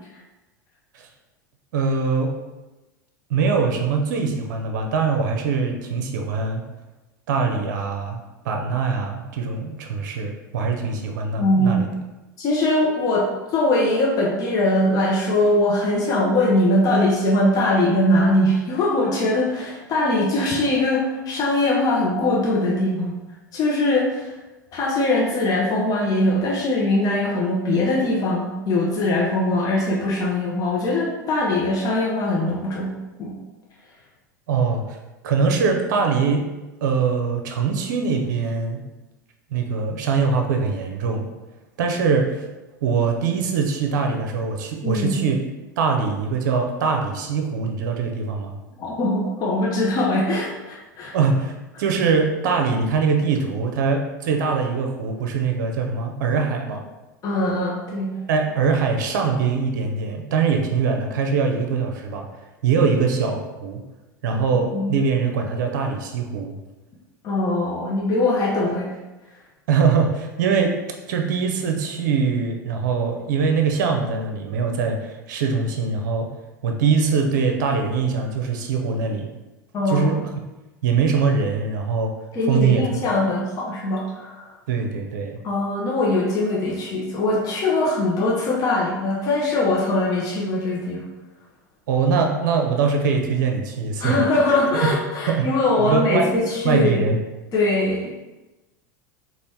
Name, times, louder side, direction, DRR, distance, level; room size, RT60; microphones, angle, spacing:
voice 1, 1.7-2.3 3.3-6.6 7.3-11.9 34.5-35.0 35.2-36.5 36.8-38.8 39.5-41.3 41.8-42.5 42.8-45.4 45.8-48.6 51.1-56.8 58.3-62.3 62.6-63.8 64.2-66.6 69.7-70.7 71.1-76.3 76.6-79.3 79.9-80.2 80.8-82.1 82.5-82.8 83.2-83.3 84.7-85.4 91.9-94.2 94.5-94.6 95.3-95.5 95.8-96.3 96.6-97.2, right 5 dB, 60° right, 3 dB, 0.6 m, -22 dB
voice 2, 11.4-11.8 12.4-23.1 23.5-24.3 24.7-32.9 33.2-33.3 44.8-45.2 48.8-51.1 57.2-58.1 64.3-64.4 64.7-64.9 67.2-68.9 79.7-80.2 82.3-84.5 85.4-91.0 94.0-97.0 97.5-98.1, left 1 dB, 35° left, -4 dB, 0.9 m, -21 dB
4.0 x 2.5 x 3.4 m, 1.1 s
figure-of-eight pair, 85°, 11 cm